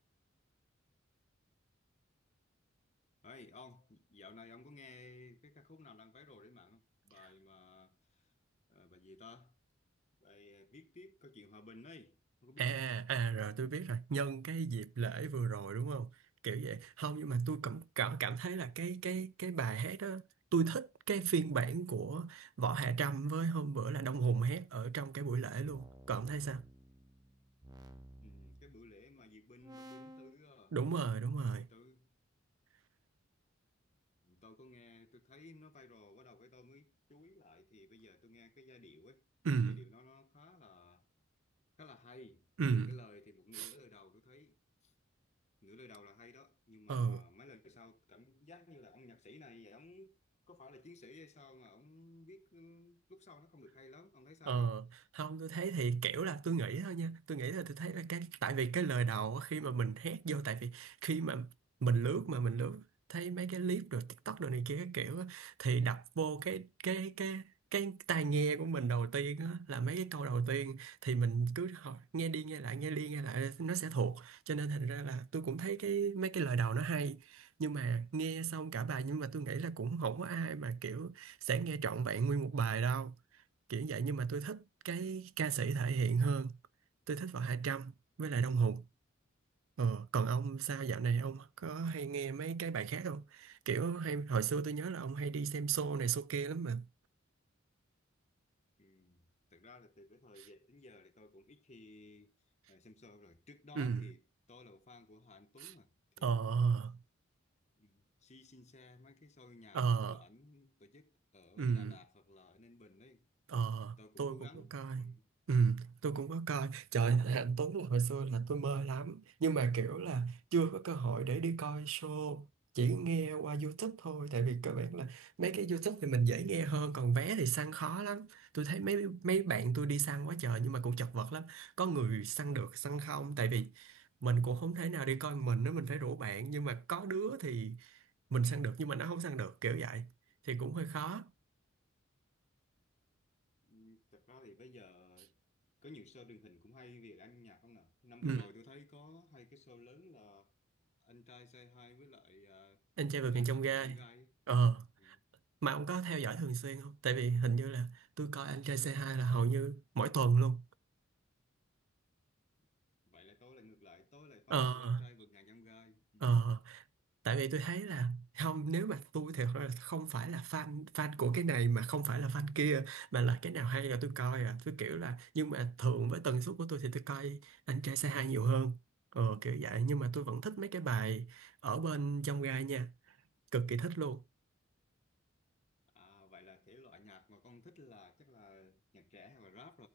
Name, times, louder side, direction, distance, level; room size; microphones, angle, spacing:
voice 1, 3.2-8.3 8.7-9.5 10.2-12.8 28.2-30.7 31.4-32.1 34.2-39.3 39.7-41.0 41.8-44.9 45.6-50.1 50.5-54.8 98.8-99.2 99.5-102.3 102.7-106.7 107.8-113.3 114.0-115.3 116.1-116.4 143.6-145.3 145.8-150.5 151.0-152.8 153.2-154.3 155.0-155.1 163.1-166.3 185.9-189.9, left 2 dB, 35° left, 0.9 m, -57 dB
voice 2, 12.6-16.1 16.4-20.2 20.5-26.7 30.7-31.7 39.4-39.8 42.6-43.0 43.6-43.7 46.9-47.2 54.5-54.9 55.1-61.5 61.8-83.1 83.7-86.6 87.1-87.9 88.2-88.9 89.8-96.9 103.8-104.0 105.6-105.7 106.2-107.0 109.7-110.2 111.6-112.0 113.5-114.4 114.7-115.2 115.5-122.5 122.7-138.0 138.3-140.1 140.4-141.3 148.2-148.4 153.0-154.0 154.5-155.2 155.6-160.6 164.5-165.1 166.2-166.8 167.2-178.8 179.1-182.9 183.5-184.2, right 5 dB, 85° right, 0.5 m, -35 dB
sound 1, 25.6-29.2 29.6-30.3, right 1 dB, 20° right, 0.8 m, -55 dB
13.5 x 8.2 x 2.7 m
head